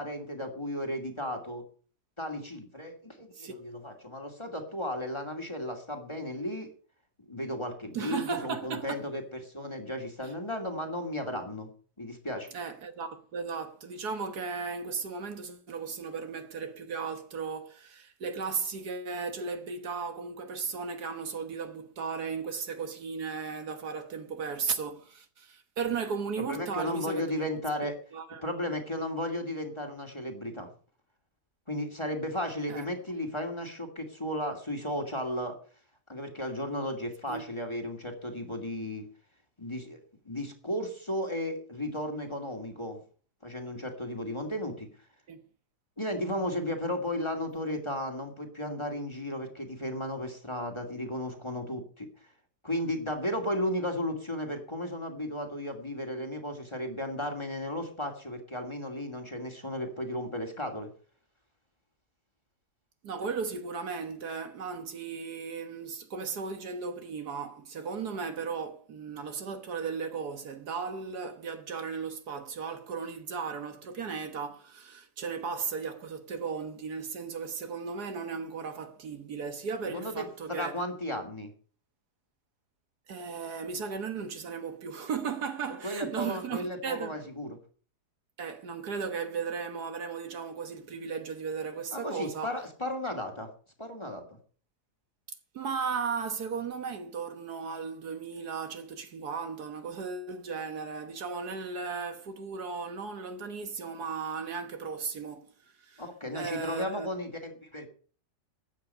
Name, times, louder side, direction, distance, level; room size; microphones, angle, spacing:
voice 1, 0.0-1.6 2.2-6.7 7.3-11.7 12.0-12.5 26.4-28.0 28.4-30.7 31.7-35.6 36.1-39.1 39.6-40.0 40.2-43.0 43.4-44.9 46.0-52.1 52.6-60.9 79.9-81.5 85.8-87.6 91.9-93.5 93.8-94.3 106.0-107.9, left 1 dB, 15° left, 2.4 m, -34 dB
voice 2, 7.9-9.0 10.2-10.3 12.5-27.5 28.1-28.4 32.7-32.9 37.3-37.5 45.3-45.4 63.0-80.8 83.1-87.2 88.4-92.6 95.5-106.1 106.3-107.1, right 5 dB, 70° right, 1.8 m, -36 dB
14.0 x 9.6 x 5.6 m
omnidirectional pair, 1.8 m